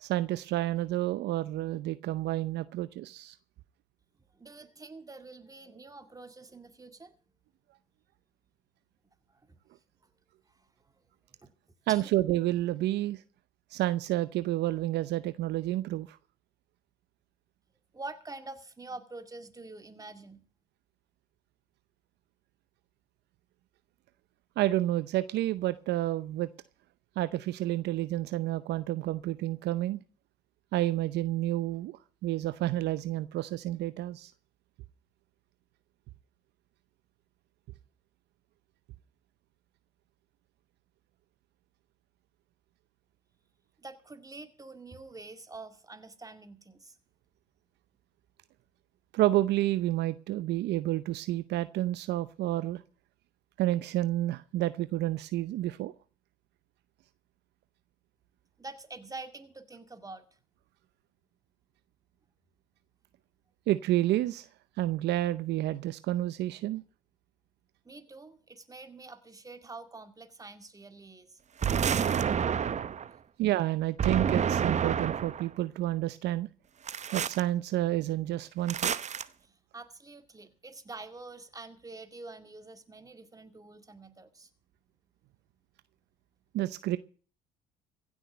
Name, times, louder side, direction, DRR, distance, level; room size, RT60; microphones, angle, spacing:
voice 1, 0.0-3.4 11.9-13.2 13.7-16.2 24.6-26.5 27.2-30.0 30.7-34.3 49.1-52.8 53.6-55.9 63.7-64.5 64.8-66.8 73.4-76.5 77.1-78.9 86.5-87.0, right 15 dB, 65° right, 14 dB, 0.7 m, -30 dB
voice 2, 4.3-7.1 9.4-9.6 10.5-10.7 11.4-11.5 11.9-12.0 17.9-20.4 43.8-47.0 58.6-60.2 67.9-71.4 79.4-84.5, right 3 dB, 20° right, 9 dB, 2.1 m, -46 dB
sound 1, 71.6-73.1 74.0-75.5 76.9-77.4 78.7-79.2, right 7 dB, 40° right, 0.9 m, -29 dB
16.0 x 6.3 x 9.0 m, 0.41 s
supercardioid pair, 70°, 18 cm